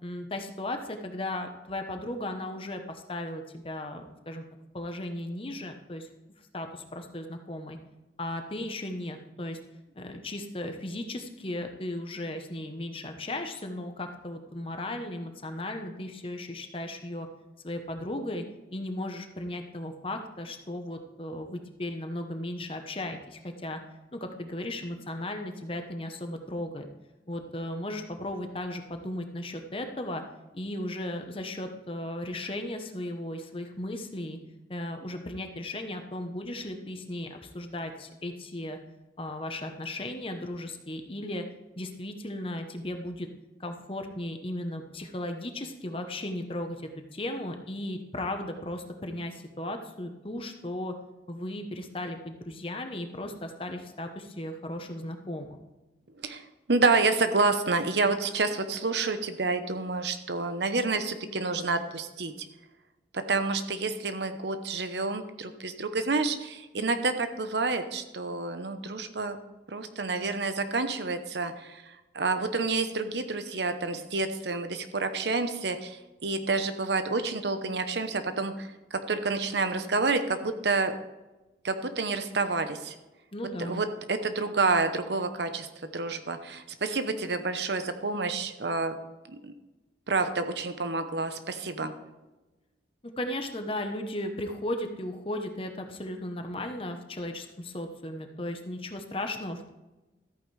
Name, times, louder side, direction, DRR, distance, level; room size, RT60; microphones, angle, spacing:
voice 1, 0.0-4.4 4.7-6.1 6.5-7.8 8.2-9.6 9.9-17.3 17.6-18.4 18.7-23.8 24.1-26.9 27.3-30.2 30.5-34.4 34.7-38.8 39.2-41.4 41.8-43.3 43.6-50.9 51.3-55.6 83.3-83.8 93.2-99.7, left 1 dB, 30° left, 5 dB, 1.0 m, -36 dB
voice 2, 56.2-62.3 63.1-69.4 69.7-71.8 72.1-80.9 81.6-82.9 83.6-89.0 89.3-89.5 90.1-91.9, right 3 dB, 75° right, 9 dB, 0.9 m, -29 dB
13.5 x 9.0 x 3.4 m, 1.1 s
head